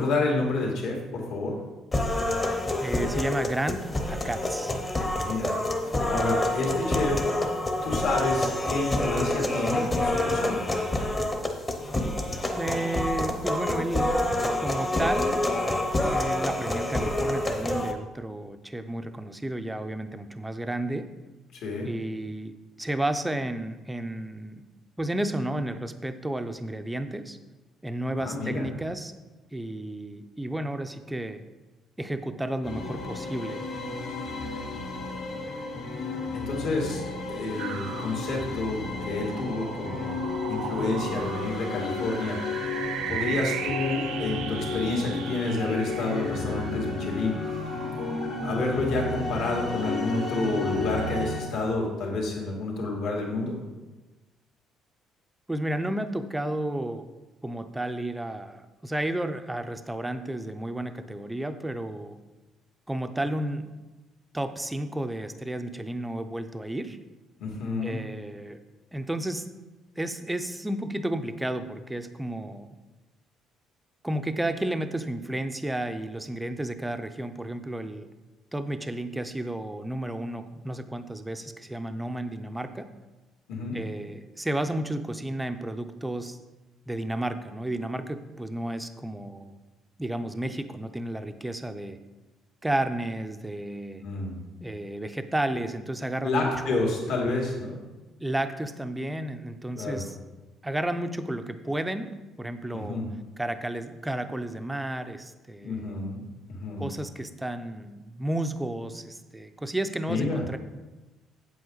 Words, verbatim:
¿Dar el nombre del chef, por favor? Eh, se llama Grant Achatz. Mira, este chef, ¿tú sabes qué influencias tiene en su cocina? Eh, pues bueno, él como tal, eh, la premió en California también de otro chef muy reconocido, ya obviamente mucho más grande. Sí. Y se basa en, en, pues en eso, ¿no? En el respeto a los ingredientes, en nuevas ah, técnicas. Y, y bueno, ahora sí que ejecutarlas lo mejor posible. Entonces, el concepto que él tuvo como influencia de venir de California, ¿podrías tú, en tu experiencia que tienes de haber estado en restaurantes Michelin, haberlo ya comparado con algún otro lugar que hayas estado, tal vez en algún otro lugar del mundo? Pues mira, no me ha tocado como tal ir a... O sea, he ido a restaurantes de muy buena categoría, pero como tal un top cinco de estrellas Michelin no he vuelto a ir. Uh-huh. Eh, entonces, es, es un poquito complicado porque es como, como que cada quien le mete su influencia y los ingredientes de cada región. Por ejemplo, el top Michelin que ha sido número uno no sé cuántas veces, que se llama Noma en Dinamarca, uh-huh. eh, se basa mucho su cocina en productos de Dinamarca, ¿no? Y Dinamarca pues no es como, digamos, México, no tiene la riqueza de carnes, de mm. eh, vegetales, entonces agarran lácteos mucho, tal vez, ¿no? Lácteos también, entonces claro. agarran mucho con lo que pueden, por ejemplo, uh-huh. caracales, caracoles de mar, este, uh-huh. Uh-huh. cosas que están, musgos, este, cosillas que no vas a encontrar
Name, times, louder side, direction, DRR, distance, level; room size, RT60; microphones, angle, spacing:
voice 1, 0.0-1.5 5.3-5.5 6.1-7.2 7.8-10.6 21.5-21.9 28.2-28.7 36.0-36.1 36.3-37.0 37.3-42.7 43.1-47.7 48.4-53.6 67.4-68.0 83.5-83.8 94.0-94.4 96.2-97.8 99.8-100.0 102.7-103.1 105.6-106.2 106.5-106.9 110.1-110.5, left 3 dB, 65° left, -1 dB, 2.3 m, -29 dB
sound 1, 1.9-17.9, left 1 dB, 15° left, 0.8 m, -27 dB
voice 2, 2.8-4.7 12.6-14.2 14.6-15.4 16.1-21.1 21.8-24.6 25.0-27.4 27.8-29.1 29.5-31.4 32.0-33.6 55.5-57.1 57.4-62.2 62.9-63.7 64.3-67.0 67.8-68.6 68.9-69.5 70.0-72.7 74.0-78.1 78.5-82.9 83.7-86.4 86.9-89.5 90.0-92.0 92.6-94.0 94.6-96.8 98.2-100.2 100.6-103.0 103.4-105.9 106.8-110.6, right 1 dB, 5° right, 9 dB, 0.4 m, -32 dB
sound 2, 32.6-51.4, left 3 dB, 45° left, 2.2 m, -33 dB
sound 3, 37.6-49.4 49.9-51.5, right 10 dB, 85° right, 0.5 m, -39 dB
8.4 x 7.8 x 3.9 m, 1.2 s
cardioid pair, 175°, 0 cm